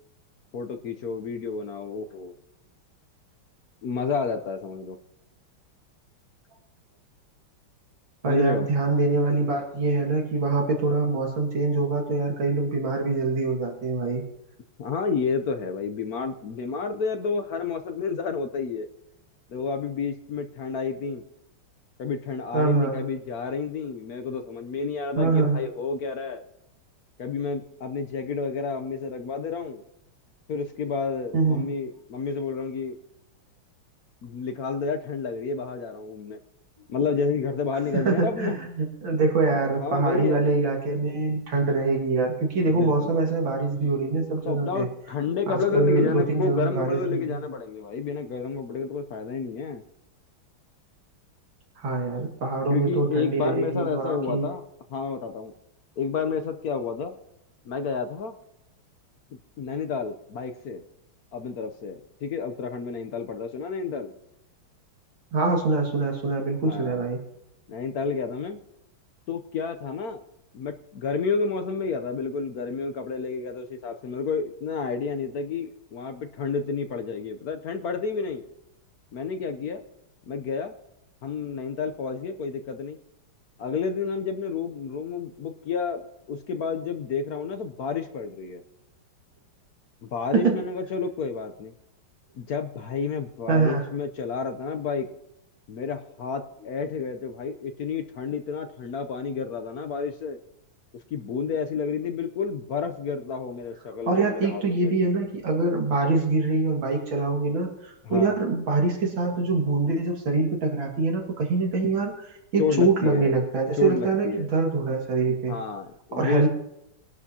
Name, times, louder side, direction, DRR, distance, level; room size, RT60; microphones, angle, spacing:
voice 1, 0.5-2.3 3.8-5.0 8.2-8.7 14.8-18.9 19.5-21.2 22.0-26.4 27.2-29.8 30.5-33.0 34.2-36.4 36.9-38.6 39.8-40.4 42.7-43.3 44.4-49.8 52.7-54.6 54.9-55.5 56.0-57.1 57.6-58.3 59.3-60.8 61.3-64.1 66.6-67.1 67.7-68.6 69.3-70.2 70.5-78.4 79.1-79.8 80.3-80.7 81.2-83.0 83.6-86.0 86.3-88.6 90.0-91.7 92.3-95.1 95.7-100.4 101.1-104.9 108.1-108.4 112.6-113.3 113.8-114.5 115.5-116.5, left 5 dB, 65° left, 8 dB, 1.0 m, -30 dB
voice 2, 8.2-14.2 22.5-23.0 25.2-25.6 31.3-31.7 37.9-38.5 38.8-44.9 45.5-47.4 51.8-54.5 65.3-67.2 90.3-90.6 93.5-93.8 104.1-115.5 116.1-116.5, right 3 dB, 65° right, 0 dB, 2.7 m, -24 dB
21.5 x 11.5 x 2.8 m, 0.84 s
omnidirectional pair, 2.3 m